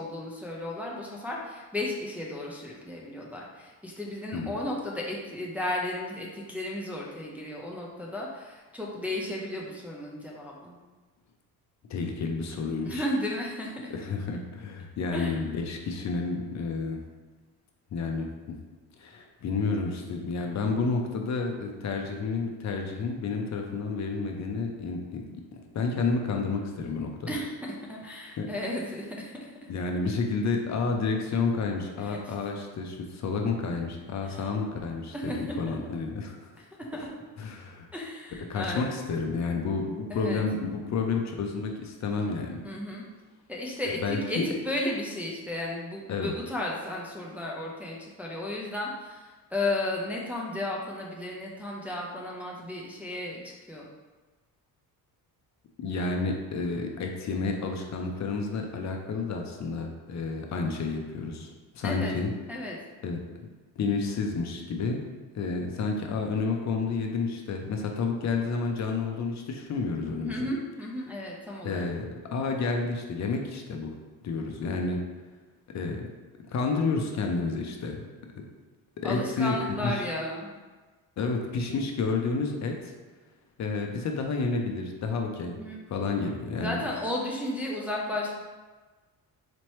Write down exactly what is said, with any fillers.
olduğunu söylüyorlar. Bu sefer beş kişiye doğru sürükleyebiliyorlar. İşte bizim o noktada et, değerlerimiz, etiklerimiz ortaya giriyor. O noktada çok değişebiliyor bu sorunun cevabı. Tehlikeli bir soruymuş. Değil mi? Yani beş kişinin e, yani bilmiyorum işte. Yani ben bu noktada tercihimin tercihin benim tarafından verilmediğini ben kendimi kandırmak isterim bu noktada. Evet. Yani bir şekilde aa direksiyon kaymış, aa, aa işte şu sola mı kaymış, aa sağa mı kaymış dedim falan. Kaçmak evet. isterim yani bu problem evet. bu problemi çözmek istemem yani. Hı hı. Ya işte etik, Belki... etik böyle bir şey işte yani bu evet. bu tarz hani sorular ortaya çıkarıyor. O yüzden e, ne tam cevaplanabilir ne tam cevaplanamaz bir şeye çıkıyor. Yani e, et yeme alışkanlıklarımızla alakalı da aslında e, aynı şeyi yapıyoruz. Sanki evet, evet. E, bilinçsizmiş gibi e, sanki aa önüme kondu yedim işte. Mesela tavuk geldiği zaman canlı olduğunu hiç düşünmüyoruz önümüze. Hı hı, hı, evet tam olarak. E, aa geldi işte yemek işte bu diyoruz. Yani e, kandırıyoruz kendimizi işte. Alışkanlıklar ya. Evet pişmiş gördüğümüz et e, bize daha yenebilir, daha okey falan geliyor. Yani. Zaten o düşünceyi uzaklaş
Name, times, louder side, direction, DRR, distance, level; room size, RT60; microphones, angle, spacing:
voice 1, 0.0-10.8 12.9-13.9 15.1-15.4 27.3-27.5 27.9-29.5 32.0-32.3 34.2-34.5 35.1-35.8 36.9-37.1 37.9-38.9 40.1-40.4 42.6-43.1 43.5-53.9 61.8-62.1 62.5-62.8 70.2-71.9 79.0-80.5 85.6-85.8 86.6-88.3, left 1 dB, 5° right, -3 dB, 0.5 m, -34 dB
voice 2, 11.9-13.0 13.9-17.0 17.9-18.6 19.0-25.2 25.5-27.3 28.3-28.5 29.7-36.5 37.4-37.9 38.5-42.6 44.0-44.4 46.1-46.3 55.8-62.3 63.0-63.2 63.8-65.1 65.3-70.5 71.6-73.9 74.2-75.0 75.7-76.1 76.5-78.0 79.0-79.6 79.8-80.0 81.2-83.0 83.6-85.6 85.9-86.8, left 4 dB, 45° left, 2 dB, 0.5 m, -30 dB
4.2 x 2.8 x 3.1 m, 1.3 s
cardioid pair, 110°, 38 cm